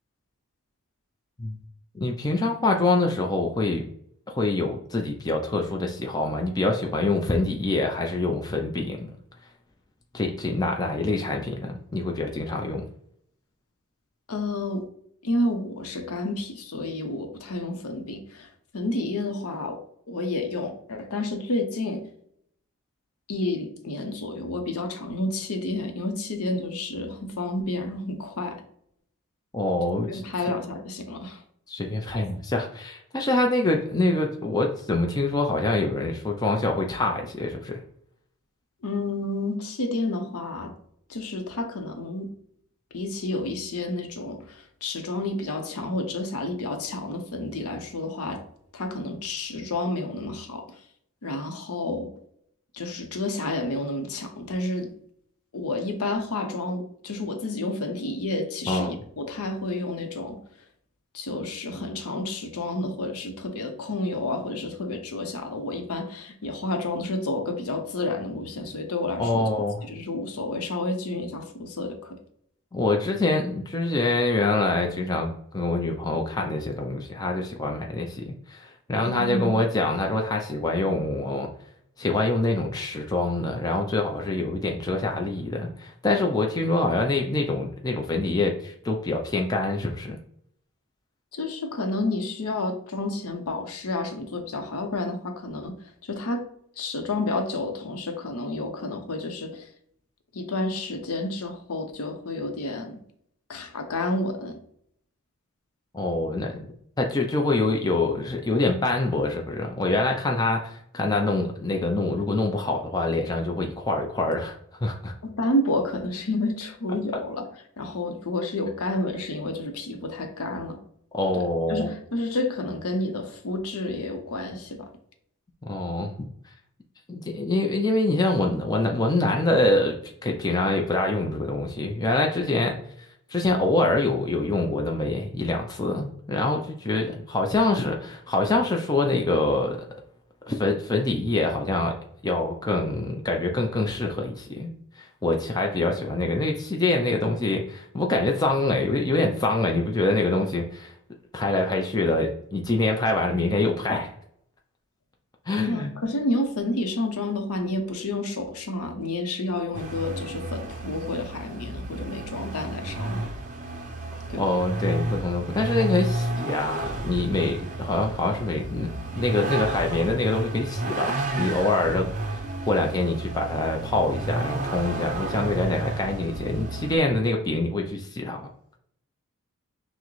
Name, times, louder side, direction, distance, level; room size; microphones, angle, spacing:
voice 1, 1.9-3.9 4.3-9.1 10.1-12.8 29.5-30.2 31.7-37.8 58.7-59.0 69.2-69.8 72.7-81.5 82.0-90.2 105.9-106.7 107.0-115.1 121.1-121.9 125.7-126.1 127.1-132.7 133.3-139.9 140.5-141.9 142.2-150.9 151.3-154.1 155.5-155.9 164.4-168.9 169.2-178.5, left 2 dB, 15° left, 0.4 m, -25 dB
voice 2, 14.3-14.9 15.2-18.5 18.7-19.8 20.1-22.0 23.3-28.6 30.1-31.4 38.8-40.7 41.1-42.3 42.9-48.4 48.7-50.7 51.2-52.1 52.7-54.9 55.5-60.4 61.1-69.5 69.8-72.2 79.0-79.6 91.3-95.8 96.1-96.4 96.8-99.7 100.3-103.0 103.5-104.6 115.2-117.5 117.8-120.8 121.3-121.4 121.7-124.9 155.7-163.2 164.3-164.5, left 2 dB, 80° left, 0.7 m, -30 dB
Vehicle, 159.7-177.0, right 2 dB, 35° right, 0.6 m, -31 dB
5.9 x 2.1 x 3.0 m
head